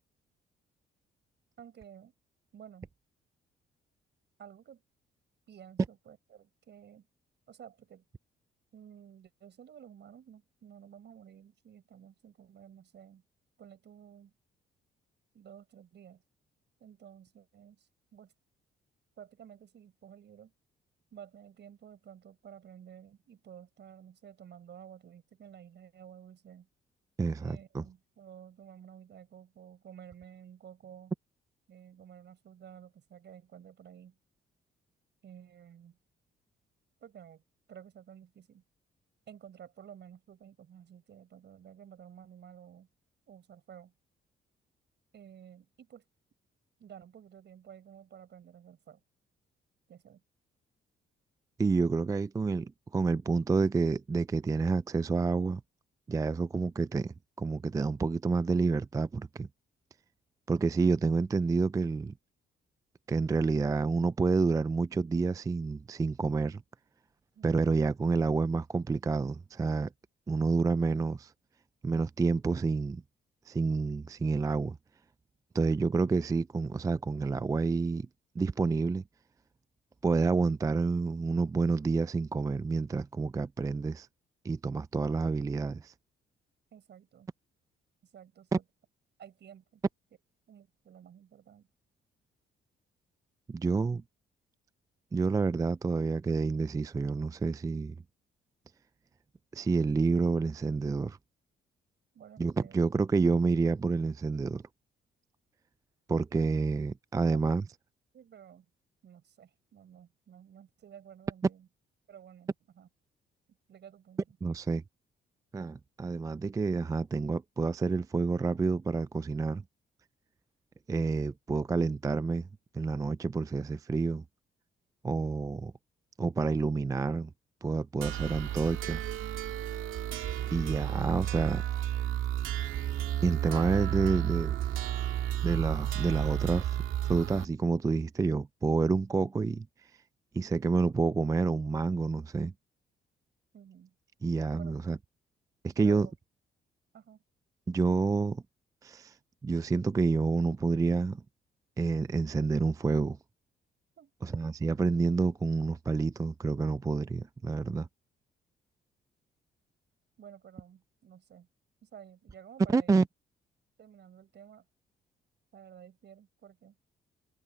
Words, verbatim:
Aunque, bueno, algo que pienso puede ser que, o sea, porque mm, yo siento que los humanos no, no nos vamos a morir si estamos sin comer, no sé, ponle tú dos, tres días. Entonces, pues prácticamente si coge el libro, va a tener tiempo de pronto para aprender y puedo estar, no sé, tomando agua. Tuviste que en la isla hay agua dulce. eh, Exacto. Puedo tomarme una agüita de coco, comerme un coco, eh, comer una fruta, lo que sea que encuentre por ahí. Eh, Porque no creo que sea tan difícil encontrar por lo menos frutas y cosas así que de pronto tenga que matar un animal o, o usar fuego. Eh, y pues dar un poquito de tiempo ahí como para aprender a hacer fuego. Ya sabes. Y yo creo que ahí con el, con el punto de que, de que tienes acceso a agua, ya eso como que te, como que te da un poquito más de libertad, porque, porque sí, yo tengo entendido que, el, que en realidad uno puede durar muchos días sin, sin comer, pero ya con el agua es más complicado. O sea, uno dura menos, menos tiempo sin, sin, sin el agua. Entonces yo creo que sí, con, o sea, con el agua ahí disponible, puedes aguantar unos buenos días sin comer mientras como que aprendes y tomas todas las habilidades. Exacto, exacto. O sea, hay tiempo, que es como que lo más importante. Yo, yo la verdad todavía quedé indeciso. Yo no sé si, si el libro o el encendedor. Bueno, es Yo, que, yo creo que yo me iría por el encendedor, porque además, sí, pero no sé, no, no, no, no estoy de acuerdo contigo. Pero bueno, ajá, explica tu punto. no sé, ah, además de que ajá, tengo, puedo hacer el fuego rápido para cocinar, eh, puedo calentarme en la noche por si hace frío, o, o para iluminar, puedo, puedo hacer antorchas y ya, o sea, y el tema de, de, de, de la- de las otras frutas, así como tú dijiste, yo puedo ver un coco y, y sé que me lo puedo comer, o un mango, no sé, Ujú. y ya, Bueno, o sea, es que yo, pero, ajá, yo, yo siento que yo no podría eh, encender un fuego, o sea, así aprendiendo con unos palitos, creo que no podría, la verdad. bueno, pero no sé. O sea, ya ya como para ir terminando el tema, la verdad difiero, porque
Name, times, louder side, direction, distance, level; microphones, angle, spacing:
voice 1, 1.6-2.1 2.5-2.9 4.4-4.8 5.5-7.1 7.5-8.1 8.7-13.2 13.6-14.3 15.3-16.2 16.8-18.3 19.2-20.5 21.1-26.7 27.4-31.1 31.7-34.2 35.2-36.0 37.0-37.4 37.7-38.6 39.3-42.9 43.3-43.9 45.1-46.0 46.8-49.0 49.9-50.2 67.3-67.6 86.7-87.3 88.0-88.6 89.2-89.8 90.5-91.7 102.1-102.8 107.2-107.5 108.1-108.7 109.0-111.7 112.1-112.9 113.5-114.4 143.5-143.9 144.5-144.7 145.8-146.1 146.9-147.2 154.0-154.1 160.2-161.5 161.8-163.0 163.8-164.7 165.5-166.8, right 9 dB, 60° right, 6.5 m, -52 dB
voice 2, 27.2-27.8 51.6-55.6 56.1-59.5 60.5-62.1 63.1-66.6 67.4-69.9 70.3-71.3 71.8-73.0 73.5-74.8 75.5-78.1 78.4-79.0 80.0-84.1 84.4-85.9 88.5-88.6 93.5-94.0 95.1-98.0 99.5-101.2 102.4-104.6 106.1-107.6 114.4-114.8 115.5-119.6 120.9-122.5 122.7-124.2 125.0-125.7 126.2-127.3 127.6-129.1 130.5-131.6 133.2-134.6 135.4-136.8 137.0-139.7 140.3-142.5 144.2-145.0 145.6-146.1 147.7-148.4 148.8-149.2 149.4-151.2 151.8-153.2 154.2-157.9 162.7-163.0, right 4 dB, 15° right, 0.3 m, -29 dB
sound 1, 128.0-137.4, right 12 dB, 80° right, 2.4 m, -32 dB
cardioid pair, 90°, 20 cm